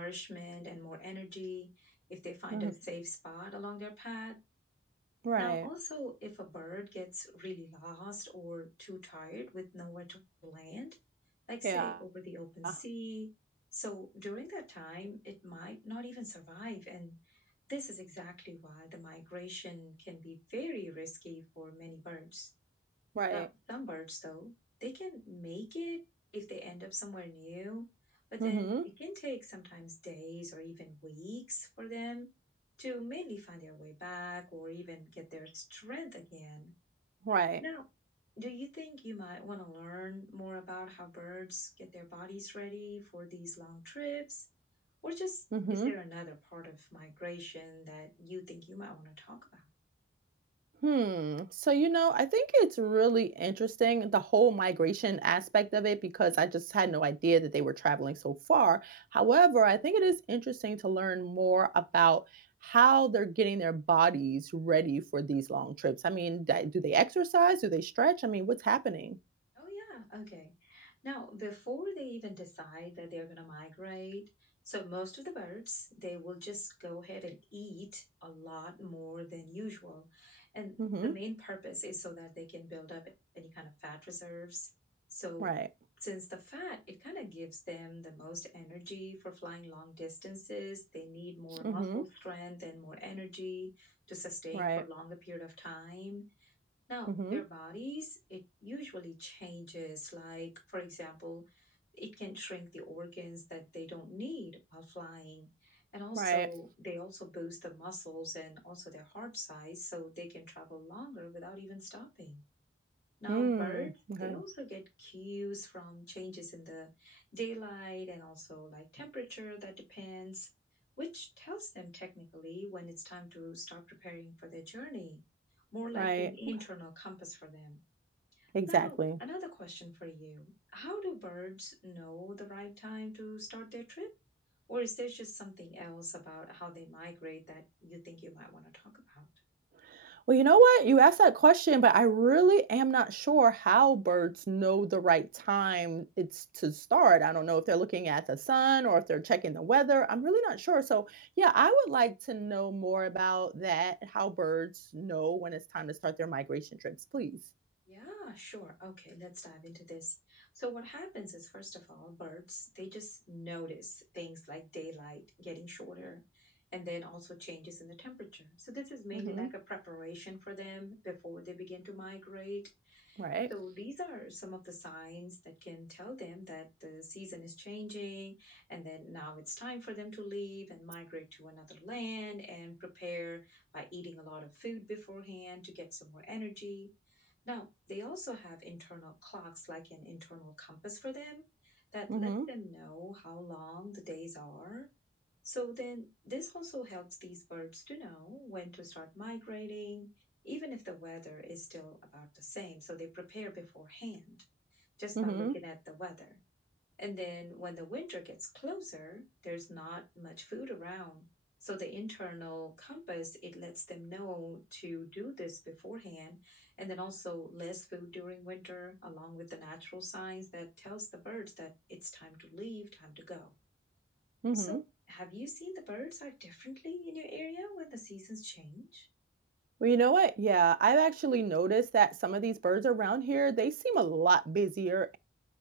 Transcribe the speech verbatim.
nourishment and more energy if they find a Mhm. safe spot along their path. Now, Right. also, if a bird gets really lost or too tired with nowhere to land, like say Yeah. over the open sea, so during that time, it might not even survive. And this is exactly why the migration can be very risky for many birds. Now, Right. some birds, though, they can make it if they end up somewhere new, but then Mhm. it can take sometimes days or even weeks for them to maybe find their way back or even get their strength again. Right. Now, do you think you might want to learn more about how birds get their bodies ready for these long trips? Or just is there Mhm. another part of migration that you think you might want to talk about? Hmm. So, you know, I think it's really interesting, the whole migration aspect of it, because I just had no idea that they were traveling so far. However, I think it is interesting to learn more about how they're getting their bodies ready for these long trips. I mean, di- do they exercise? Do they stretch? I mean, what's happening? Oh, yeah. Okay. Now, before they even decide that they're going to migrate, so most of the birds, they will just go ahead and eat a lot more than usual. And the Mhm. main purpose is so that they can build up any kind of fat reserves. So, Right. since the fat, it kind of gives them the most energy for flying long distances, they need more muscle Mhm. strength and more energy to sustain for a Right. longer period of time. Now, their Mhm. bodies, it usually changes. Like, for example, it can shrink the organs that they don't need while flying. And Right. also, they also boost the muscles and also their heart size so they can travel longer without even stopping. Now, Hmm. birds, they Okay. also get cues from changes in the daylight and also like temperature that depends, which tells them technically when it's time to start preparing for their journey, more like an Right. Okay. internal compass for them. Now, Exactly. another question for you. How do birds know the right time to start their trip? Or is there just something else about how they migrate that you think you might want to talk about? Well, you know what? You asked that question, but I really am not sure how birds know the right time it's to start. I don't know if they're looking at the sun or if they're checking the weather. I'm really not sure. So, yeah, I would like to know more about that, how birds know when it's time to start their migration trips, please. Yeah, sure. Okay, let's dive into this. So, what happens is, first of all, birds, they just notice things like daylight getting shorter and then also changes in the temperature. So, this is mainly like Mhm. a preparation for them before they begin to migrate. Right. So, these are some of the signs that can tell them that the season is changing and then now it's time for them to leave and migrate to another land and prepare by eating a lot of food beforehand to get some more energy. Now, they also have internal clocks, like an internal compass for them, that lets Mhm. them know how long the days are. So then, this also helps these birds to know when to start migrating, even if the weather is still about the same. So they prepare beforehand just by Mhm. looking at the weather. And then when the winter gets closer, there's not much food around. So the internal compass, it lets them know to do this beforehand. And then also less food during winter, along with the natural signs that tells the birds that it's time to leave, time to go. Mhm. So have you seen the birds act differently in your area when the seasons change? Well, you know what? Yeah, I've actually noticed that some of these birds around here, they seem a lot busier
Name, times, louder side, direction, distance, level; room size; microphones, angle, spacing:
voice 1, 0.0-4.4 5.4-10.9 11.5-13.3 13.7-17.4 17.7-22.5 23.3-24.5 24.8-26.0 26.3-27.8 28.3-32.3 32.8-36.7 37.6-37.8 38.4-44.4 45.0-45.4 45.7-49.7 69.5-74.2 74.6-84.7 85.1-85.5 86.0-96.5 96.9-101.4 101.9-112.4 113.2-113.9 114.2-120.5 121.0-125.2 125.7-127.8 128.4-134.1 134.7-139.3 157.9-173.2 173.5-186.9 187.2-194.9 195.4-200.1 200.4-204.4 205.0-206.4 207.0-211.2 211.6-223.5 224.5-224.8 225.1-229.1, left 1 dB, 65° left, 3.3 m, -44 dB
voice 2, 5.2-5.7 11.6-12.0 12.6-12.7 23.2-23.5 28.4-28.8 37.2-37.6 45.5-45.9 50.8-62.2 62.6-69.2 80.8-81.1 85.4-85.7 91.6-92.0 94.5-94.8 97.1-97.4 106.2-106.5 113.3-113.9 114.2-114.4 126.0-126.3 128.5-129.2 139.9-157.3 169.1-169.5 173.2-173.5 192.1-192.5 205.2-205.6 224.4-224.8 229.8-235.2, right 6 dB, 50° right, 0.3 m, -27 dB
5.2 x 4.5 x 2.3 m
head